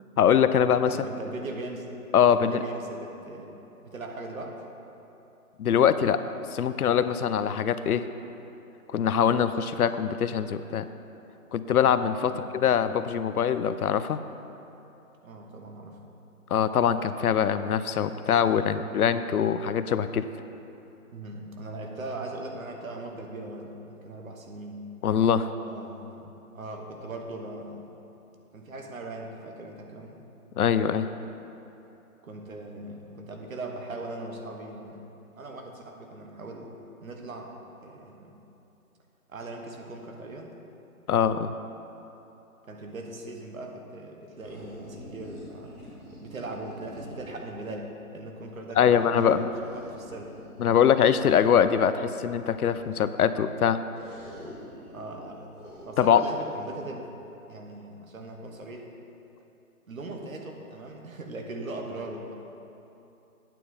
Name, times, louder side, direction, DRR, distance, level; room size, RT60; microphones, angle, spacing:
voice 1, 0.2-1.0 2.1-2.6 5.6-6.2 6.5-8.1 8.9-10.9 11.5-14.2 16.5-20.3 25.0-25.5 30.6-31.1 41.1-41.5 48.8-49.5 50.6-53.8 56.0-56.2, left 8 dB, 75° left, 12 dB, 0.6 m, -23 dB
voice 2, 0.9-1.9 2.3-3.6 3.8-4.6 12.2-12.5 15.2-16.0 21.1-24.8 25.7-27.9 28.5-30.2 32.2-35.0 35.4-36.7 37.0-37.6 37.8-38.3 39.3-40.5 42.6-49.4 49.7-50.3 54.9-55.5 55.8-57.1 57.5-58.9 59.9-62.3, right 2 dB, 65° right, 2 dB, 1.3 m, -39 dB
sound 1, 44.3-47.7 49.1-53.0 53.9-56.8, equal, 10° right, 1.3 m, -47 dB
9.0 x 7.4 x 4.2 m, 2.9 s
hypercardioid pair, 165°, 44 cm